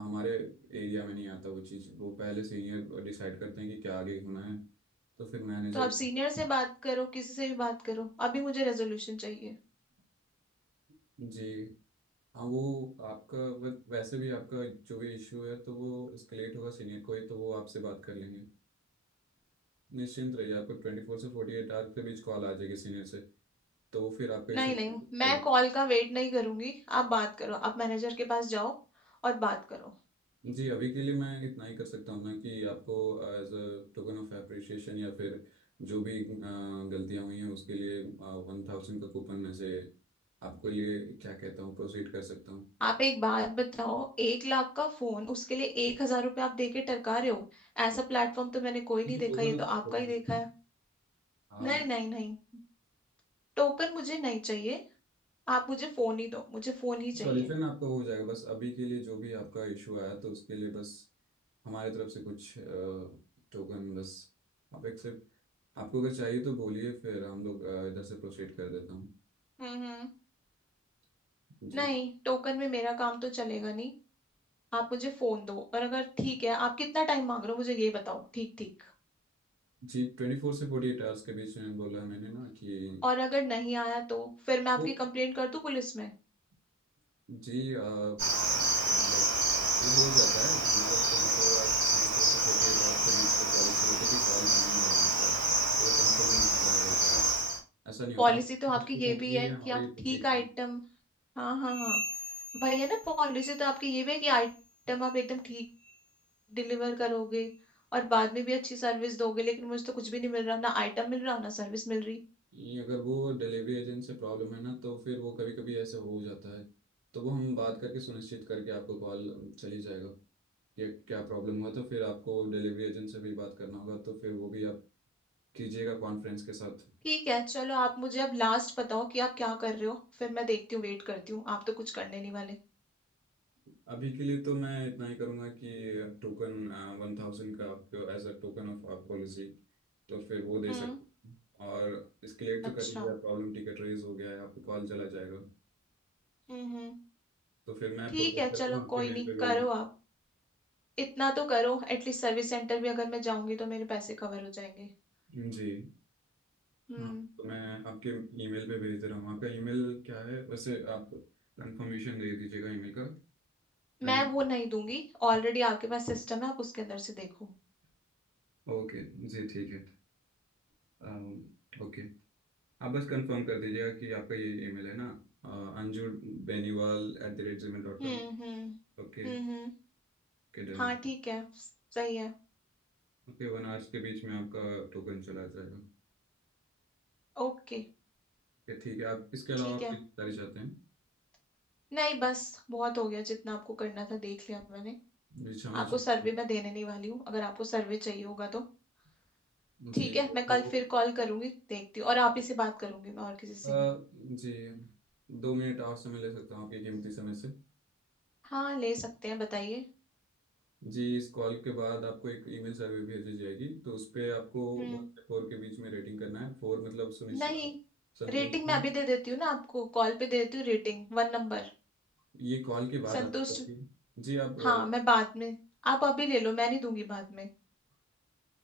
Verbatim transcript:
हमारे एरिया में नहीं आता वो चीज़, वो पहले सीनियर डिसाइड करते हैं कि क्या आगे होना है, तो फिर तो आप मैनेजर। सीनियर से बात करो, किसी से भी बात करो, अभी मुझे रेजोल्यूशन चाहिए। जी हाँ, वो आपका वै- वैसे भी आपका जो भी इशू है तो वो एस्केलेट होगा सीनियर को ही, तो वो आपसे बात कर लेंगे। निश्चिंत रहिए, आपको ट्वेंटी फोर से फोर्टी एट आवर के बीच कॉल आ जाएगी सीनियर से, तो वो फिर आपका इशू। नहीं नहीं, मैं कॉल का वेट नहीं करूंगी, आप बात करो, आप मैनेजर के पास जाओ और बात करो। जी अभी के लिए मैं इतना ही कर सकता हूँ ना कि आपको as a token of appreciation या फिर जो भी अ, गलतियाँ हुई हैं उसके लिए वन थाउजेंड का कूपन में से आपको लिए क्या कहता हूँ प्रोसीड कर सकता हूँ। आप एक बात बताओ, एक लाख का फोन, उसके लिए एक हजार रुपये आप दे के टरका रहे हो? ऐसा प्लेटफॉर्म तो मैंने कोई नहीं देखा, ये तो आपका ही देखा है। नहीं हाँ। नहीं नहीं, टोकन मुझे नहीं चाहिए, आप मुझे फोन ही दो, मुझे फोन ही चाहिए। सॉल्यूशन आपका हो जाएगा, बस अभी के लिए जो भी आपका इशू आया तो उसके लिए बस हमारी तरफ से कुछ टोकन बस आप एक्सेप्ट, आपको अगर चाहिए तो बोलिए, फिर हम लोग अ, इधर से प्रोसीड कर देता हूँ। हम्म हम्म। जी। नहीं, टोकन में मेरा काम तो चलेगा नहीं, आप मुझे फोन दो, और अगर ठीक है, आप कितना टाइम मांग रहे हो मुझे ये बताओ, ठीक ठीक। जी ट्वेंटी फोर से फोर्टी एट आवर्स के बीच में बोला है मैंने ना कि और अगर नहीं आया तो फिर मैं वो। आपकी कंप्लेंट कर दूं पुलिस में? जी अ, मतलब वो हो जाता है, मतलब twenty four hours twenty four से फोर्टी एट आवर्स के बीच में पॉलिसी होती है कि कॉल नहीं होने का, तो वो कंट्रोल में रहता है, ऐसा नहीं होता। पॉलिसी तो आपकी उसको ये भी होती है है कि आप हमारी। जी ठीक आइटम, हाँ हाँ हाँ, भाई है ना, पॉलिसी तो आपकी ये भी है कि आइटम आप एकदम ठीक डिलीवर करोगे और बाद में भी अच्छी सर्विस दोगे, लेकिन मुझे तो कुछ भी नहीं मिल रहा, ना आइटम मिल रहा ना सर्विस मिल रही। ये अगर वो डिलीवरी एजेंट से प्रॉब्लम है ना तो फिर वो कभी कभी ऐसे हो जाता है, तो वो हम बात करके सुनिश्चित करके आपको कॉल चली जाएगा कि क्या प्रॉब्लम हुआ, तो फिर आपको डिलीवरी एजेंट से भी बात करना होगा, तो फिर वो भी आप कीजिएगा कॉन्फ्रेंस के साथ। ठीक है, चलो आप मुझे अब लास्ट बताओ कि आप क्या कर रहे हो, फिर मैं देखती हूँ, वेट करती हूँ, आप तो कुछ करने नहीं वाले। अभी के लिए तो मैं इतना ही करूँगा कि टोकन वन थाउजेंड का आपको as a token of policy, तो फिर वो दे हम्म। सकते, और एस्केलेट तो कर अच्छा। दीजिए, प्रॉब्लम टिकट रेज हो गया है, आपको कॉल चला जाएगा, हम्म हम्म। तो फिर मैं ठीक प्रोसेस है, करता चलो हूँ आपके कोई मेल नहीं, पे भेज। करो आप, इतना तो करो, एटलीस्ट सर्विस सेंटर भी अगर मैं जाऊंगी तो मेरे पैसे कवर हो जाएंगे। जी हाँ, हम्म। तो मैं आपके ईमेल पे भेज दे रहा हूँ, आपका ईमेल क्या है वैसे, आप कंफर्मेशन दे दीजिएगा ईमेल का। मैं वो नहीं दूंगी, ऑलरेडी आपके पास सिस्टम है, आप उसके अंदर से देखो। ओके जी ठीक है। ओके, आप बस कंफर्म कर दीजिएगा कि आपका ये ईमेल है ना, Anju Beniwal at the rate ji mail dot com. Hmm hmm. Okay. Hmm hmm. Okay done. हाँ ठीक है, सही है। ओके, वन आवर्स के बीच में आपका टोकन चला जाएगा। ओके। ओके ठीक है, आप इसके अलावा ठीक आप है, किस तरह चाहते हैं। नहीं बस बहुत हो गया, जितना आपको करना था देख लिया मैंने। जी क्षमा आपको चाहते सर्वे मैं देने नहीं वाली हूँ, अगर आपको सर्वे चाहिए होगा तो हैं। जी ठीक है, मैं कल वो फिर कॉल करूंगी, देखती हूँ, और आप ही से बात करूंगी मैं, और किसी से नहीं। अ, जी दो मिनट और समय ले सकता हूँ आपके कीमती समय से। हाँ ले सकते हैं, बताइए। जी इस कॉल के बाद आपको एक ईमेल सर्वे भेजी जाएगी, तो उस पे आपको वन हम्म। से फोर के बीच में रेटिंग करना है, फोर मतलब सुनिश्चित नहीं, रेटिंग मैं संतुष्ट। अभी दे देती हूँ ना, आपको कॉल पे दे देती हूँ रेटिंग, वन नंबर। ये कॉल के बाद आपको संतुष्ट। करती है। जी आप हाँ, मैं बाद में, आप अभी ले लो, मैं नहीं दूंगी बाद में।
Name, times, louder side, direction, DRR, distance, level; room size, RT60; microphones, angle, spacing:
voice 1, 0.0-4.6 5.2-5.9 11.2-11.7 12.3-18.5 19.9-23.2 23.9-24.7 25.2-25.4 30.4-35.4 35.8-39.9 40.4-42.7 49.1-50.1 51.5-51.8 57.1-61.0 61.6-63.2 63.5-64.2 64.7-65.2 65.8-69.1 71.6-71.9 79.8-83.0 84.8-84.9 87.3-88.4 88.8-89.3 89.8-95.4 95.8-97.3 97.9-98.4 98.7-100.4 112.5-116.6 117.1-120.1 120.8-124.8 125.5-126.7 133.9-139.5 140.1-140.9 141.2-145.5 147.7-149.6 155.3-155.9 157.0-157.1 157.4-161.2 161.6-163.2 164.0-164.2 168.7-169.8 171.0-172.1 172.8-175.2 175.4-178.2 179.0-179.4 180.5-180.9 183.4-185.9 188.7-190.8 195.3-196.0 199.8-200.2 200.5-200.6 203.6-204.9 205.3-207.6 210.8-215.0 215.3-217.4 218.2-218.9 222.4-223.3 223.7-223.8 224.2-224.8, right 3 dB, 85° right, 2 dB, 0.6 m, -37 dB
voice 2, 5.7-9.6 24.5-28.7 29.2-29.9 42.8-50.5 51.6-52.4 53.6-54.8 55.5-57.3 69.6-70.1 71.7-73.9 74.7-78.7 83.0-86.1 98.2-100.8 101.4-102.0 102.6-104.5 104.9-105.6 106.5-107.5 107.9-112.2 127.0-132.6 140.7-141.0 142.8-143.1 146.5-147.0 148.1-149.9 151.0-154.9 156.9-157.3 164.0-167.5 178.0-178.8 179.2-179.7 180.7-181.6 181.9-182.3 187.4-187.8 189.6-189.9 191.9-195.0 195.7-198.6 199.9-203.8 208.5-209.8 214.8-215.0 217.3-217.8 218.3-221.7 223.1-223.7 224.6-225.6 225.8-227.5, equal, 5° left, -1 dB, 0.6 m, -32 dB
Cricket, 88.2-97.6, right 2 dB, 60° right, 1.0 m, -27 dB
sound 1, 101.6-103.9 104.1-104.5 105.0-105.2 105.8-106.0 106.7-106.8 107.5-107.6, left 1 dB, 55° left, 0.7 m, -40 dB
2.9 x 2.0 x 2.4 m, 0.31 s
head